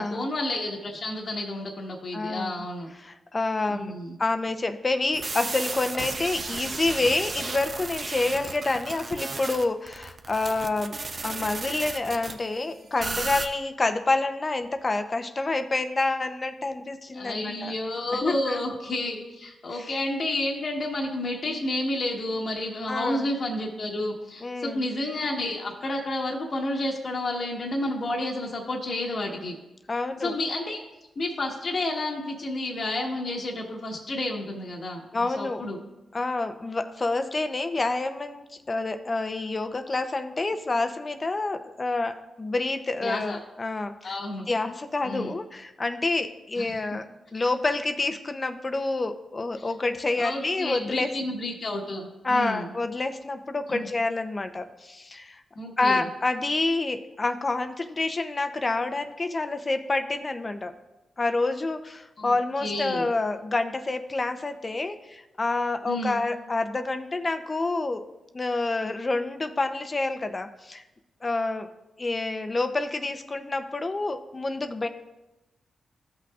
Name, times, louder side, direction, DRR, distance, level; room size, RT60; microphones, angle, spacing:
voice 1, 0.0-2.9 3.7-4.1 17.1-29.6 30.2-30.8 31.2-35.8 43.0-43.4 44.0-44.5 45.0-45.3 46.6-46.8 49.6-49.7 50.1-52.7 53.7-53.9 55.6-56.1 62.2-62.3 62.6-63.1 65.8-66.2, left 1 dB, 50° left, 0 dB, 1.2 m, -30 dB
voice 2, 2.1-2.6 3.0-3.9 4.2-11.0 11.2-17.7 18.3-18.8 19.8-19.9 22.9-23.3 24.4-24.8 29.9-30.3 35.1-35.6 36.1-44.1 44.5-51.1 52.2-55.4 55.8-60.7 61.2-68.0 68.3-70.8 71.2-71.7 72.0-74.9, left 2 dB, 35° left, 8 dB, 0.6 m, -28 dB
sound 1, 5.1-12.3 13.0-13.5, right 3 dB, 45° right, 0.7 m, -34 dB
13.5 x 5.9 x 2.4 m, 1.0 s
cardioid pair, 65°, 0 cm